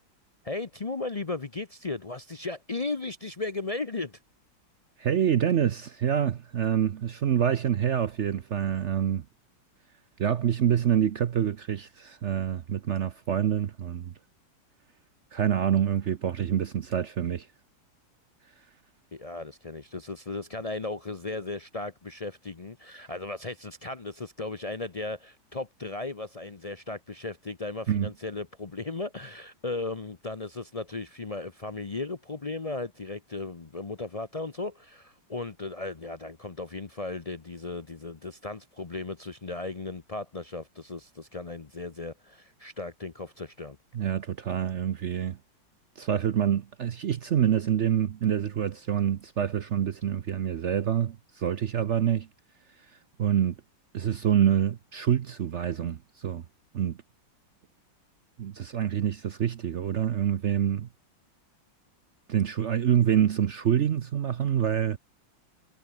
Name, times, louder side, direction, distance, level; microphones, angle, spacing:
voice 1, 0.4-4.2 19.1-43.8, left 3 dB, 55° left, 0.4 m, -36 dB
voice 2, 5.0-9.2 10.2-14.1 15.3-17.5 27.9-28.1 43.9-45.4 46.0-52.3 53.2-53.5 53.9-56.4 56.7-57.0 58.4-60.9 62.3-65.0, right 9 dB, 65° right, 0.7 m, -26 dB
omnidirectional pair, 2.1 m